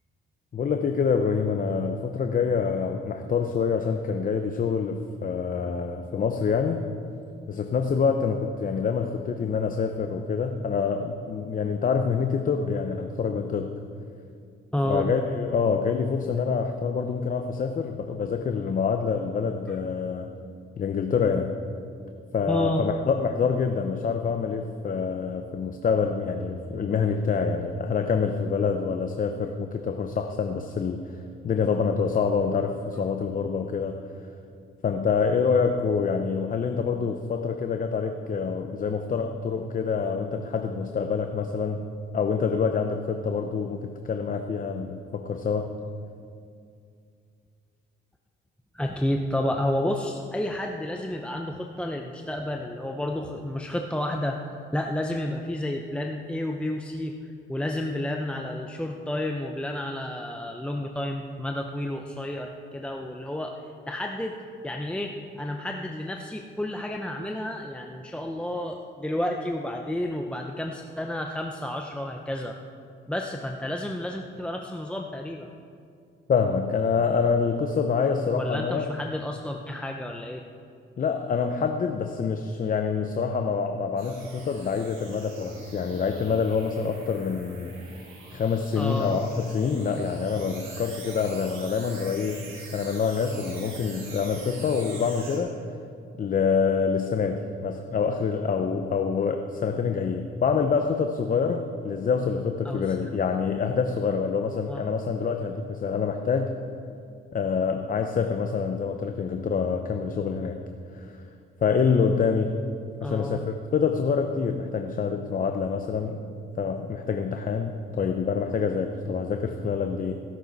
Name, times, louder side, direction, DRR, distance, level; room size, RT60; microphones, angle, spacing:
voice 1, 0.5-6.8 7.5-13.7 14.8-20.3 20.8-21.5 22.3-31.0 31.4-33.9 34.8-41.8 42.1-45.7 76.3-78.9 81.0-87.7 88.3-95.6 96.2-106.6 107.3-110.6 110.9-111.1 111.6-112.6 113.0-116.2 116.6-120.1, left 5 dB, 45° left, 5 dB, 0.8 m, -26 dB
voice 2, 14.7-15.1 22.5-22.8 48.7-54.4 54.7-64.4 64.6-72.5 73.1-75.5 78.3-80.4 88.8-89.2 102.6-103.0 104.7-104.9 113.0-113.4, left 1 dB, 5° left, 2 dB, 0.8 m, -31 dB
sound 1, 84.0-95.4, right 3 dB, 85° right, 3.7 m, -45 dB
17.5 x 11.0 x 4.1 m, 2.4 s
cardioid pair, 90°, 20 cm